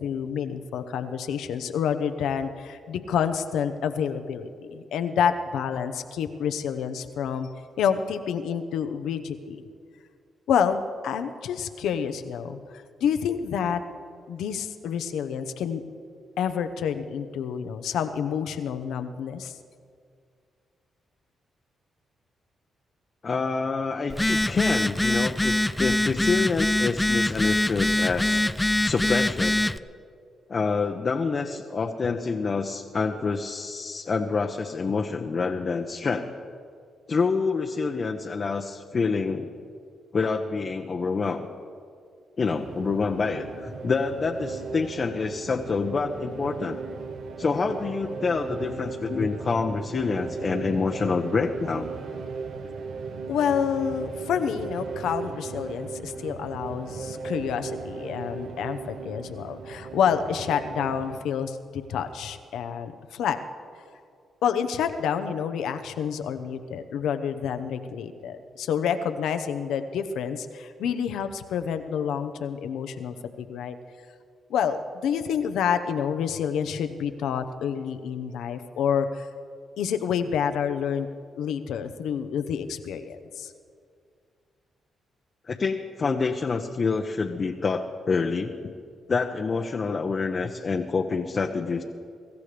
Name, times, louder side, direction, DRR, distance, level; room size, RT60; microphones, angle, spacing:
voice 1, 0.0-7.5 7.8-9.6 10.5-13.8 14.3-15.8 16.4-19.5 53.3-63.4 64.4-73.7 74.5-79.3 79.8-81.1 81.4-83.5, left 7 dB, 85° left, 8 dB, 0.9 m, -28 dB
voice 2, 23.2-28.5 28.8-29.6 30.5-36.3 37.1-39.5 40.1-41.5 42.4-46.8 47.4-51.9 85.5-88.7 89.1-91.8, left 4 dB, 45° left, 3 dB, 0.9 m, -27 dB
Telephone, 24.1-29.8, left 1 dB, 15° left, 0.4 m, -24 dB
sound 1, 42.4-61.2, right 5 dB, 75° right, 1.0 m, -37 dB
24.0 x 14.5 x 3.4 m, 2.2 s
cardioid pair, 65°, 0 cm